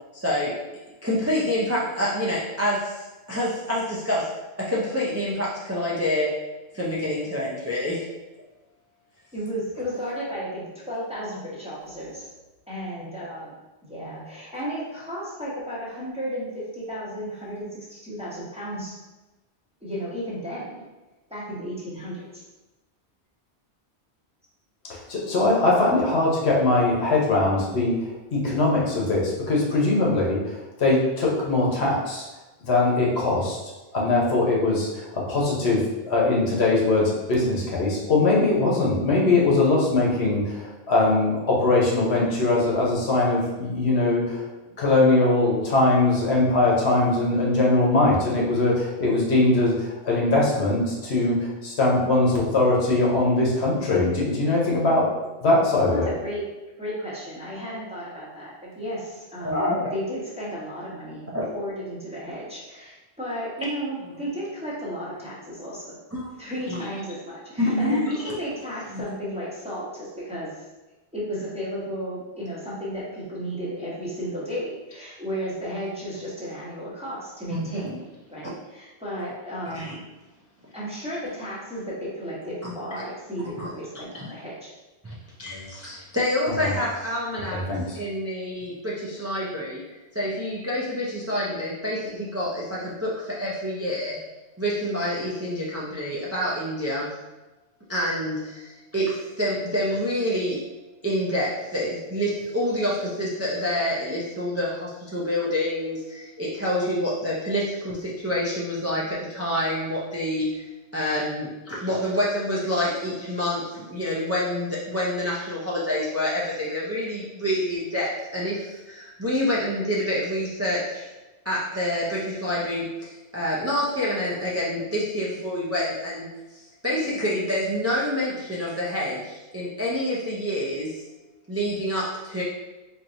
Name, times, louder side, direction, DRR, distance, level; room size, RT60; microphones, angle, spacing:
voice 1, 0.1-0.6 1.0-4.3 4.6-6.4 6.7-8.0 59.4-59.9 61.3-61.4 66.1-66.3 66.7-66.9 67.6-68.3 68.9-69.0 77.5-78.0 79.7-79.9 82.6-82.7 83.6-83.7 84.1-84.3 85.0-85.1 85.4-87.6 87.9-89.8 90.1-94.2 94.6-97.1 97.9-100.6 101.0-110.6 110.9-121.1 121.4-131.0 131.5-132.4, left 1 dB, 20° right, -6 dB, 0.4 m, -27 dB
voice 2, 9.3-12.3 12.7-18.9 19.8-20.8 21.3-22.4 55.9-56.5 56.8-66.0 66.4-70.7 71.1-78.0 78.3-80.1 80.7-84.7, equal, 5° right, -8 dB, 0.9 m, -34 dB
voice 3, 24.9-28.0 28.3-30.4 30.8-32.3 32.6-33.6 33.9-44.4 44.8-55.1 55.4-56.1 86.6-86.7 87.5-87.9, left 2 dB, 70° left, -3 dB, 1.1 m, -21 dB
4.4 x 2.9 x 2.6 m, 1.1 s
omnidirectional pair, 1.1 m